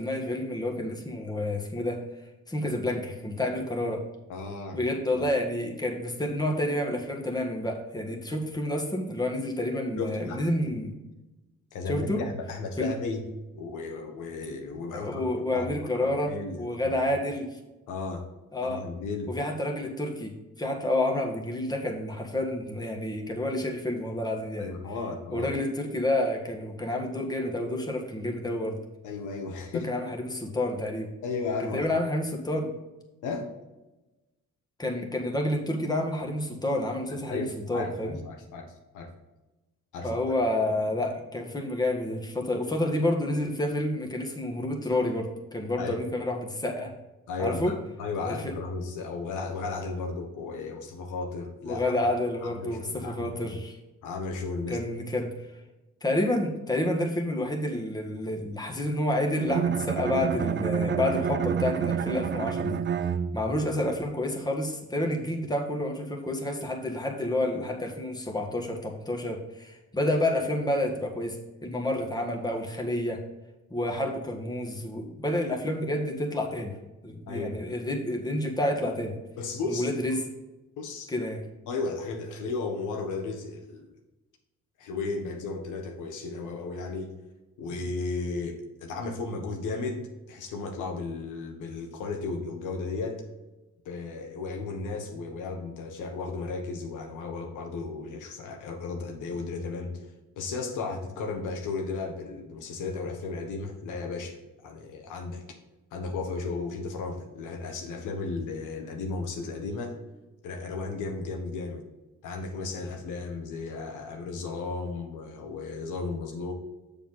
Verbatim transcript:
والله فيلم اللي هو كان اسمه اسمه ده اسمه كازابلانكا، كان بتاع أمير كرارة. اه. بجد والله يعني كان بس ده نوع تاني بقى من الأفلام تماما بقى. يعني أنت شفت الفيلم ده أصلا اللي هو نزل تقريبا، شفت بتاع نزل من- كازابلانكا شفته؟ بتاع احمد فيلم فهمي و... و... وبقى و- وأمير محمود كرارة جميل. وغادة عادل. اه عمرو اه الليل. وفي حتى الراجل التركي، في حتى اه عمرو عبد الجليل ده كان حرفيا يعني كان هو اللي شايل الفيلم والله العظيم يعني. اه اه. والراجل التركي ده كان كان عامل دور جامد أوي، دور شرف كان جامد أوي برضه. ايوه ايوه. ده كان عامل حريم السلطان تقريبا. ايوه كان عارف تقريبا عارف. عامل حريم السلطان. ها. كان كان الراجل التركي ده عامل حريم السلطان، عامل مسلسل حريم ايوه السلطان، عارف عارف فاهم؟ عارف عارف عارف عارف. فهو لا كان فيلم جامد الفترة، والفترة دي برضه نزل فيها فيلم كان اسمه هروب اضطراري، برضه كان برضه أمير ايوه كامل أحمد السقا. عارفه؟ ايوه ايوه عارف الفيلم رامز او غادة وغادة عادل برضه ومصطفى خاطر. لا وغادة عادل برضه عامل شغل ومصطفى عامل خاطر. عامل شغل بس. كان كان تقريبا تقريبا ده الفيلم الوحيد اللي اللي حسيت ان هو عادل لاحمد السقا بعد ال... بعد الحقبه بتاعت من ألفين ل ألفين وعشرة دي. ما عملوش اصلا افلام كويسه خالص، تقريبا الجيل بتاعه كله ما عملوش افلام كويسه خالص لحد لحد اللي هو لحد ألفين وسبعتاشر تمنتاشر. بدا بقى الافلام بدات تبقى كويسه، الممر اتعمل بقى والخليه وحرب كرموز، وبدا الافلام بجد تطلع تاني. ايوه يعني الري- الرينج بتاعها يطلع تاني. بس وولاد بص. رزق بص. كده يعني. ايوه الحاجات الداخليه وممر ولاد رزق حلوين بأجزائهم ثلاثة كويسين أوي أوي أوي يعني. واتعمل فيهم مجهود جامد بحيث إن هم يطلعوا بال... بالكواليتي والجودة ديت. ب- ويعجبوا الناس و- وياخدوا انت شا- واخدوا مراكز وبرضه شوف ايرادات قد ايه والدنيا تمام. بس يا اسطى هتتقارن بقى الشغل ده بقى بال- بالمسلسلات او الافلام القديمه؟ لا يا باشا. يعني عندك عندك وقفه يا باشا وشد فرنسا. الافلام ال- القديمه والمسلسلات القديمه روقان جامد جامد جامد. عندك مثلا افلام زي امير الظلام وظالم المظلوم.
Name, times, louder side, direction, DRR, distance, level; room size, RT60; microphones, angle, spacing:
voice 1, 0.0-2.0 2.5-4.0 4.7-10.9 11.9-12.2 12.8-12.9 14.9-17.5 18.5-18.8 19.3-24.7 25.3-28.8 29.7-31.1 31.6-32.7 34.8-38.2 40.0-46.9 47.4-47.8 48.2-48.6 51.6-53.8 54.7-55.3 56.0-62.8 63.3-73.2 73.7-76.7 77.0-79.2 79.7-80.2 81.1-81.4 87.7-87.9, left 1 dB, 15° left, 1 dB, 1.7 m, -29 dB
voice 2, 4.3-4.8 5.1-5.2 10.0-10.4 11.7-13.2 13.5-15.2 15.5-16.6 16.8-17.2 17.9-18.2 18.6-19.3 24.6-25.5 29.0-30.0 31.2-31.9 33.2-33.5 37.3-38.6 38.9-39.1 39.9-40.2 45.8-46.0 47.3-51.9 52.4-53.6 54.0-54.8 77.3-77.6 79.4-79.9 80.8-81.1 81.7-83.9 84.8-87.1 87.6-93.2 93.8-100.0 100.4-104.4 104.6-105.4 105.9-110.0 110.4-111.9 112.2-116.5, left 3 dB, 90° left, 2 dB, 1.6 m, -34 dB
Bowed string instrument, 59.4-63.7, right 8 dB, 40° right, 0.5 m, -29 dB
7.0 x 7.0 x 3.9 m, 1.1 s
cardioid pair, 90°, 30 cm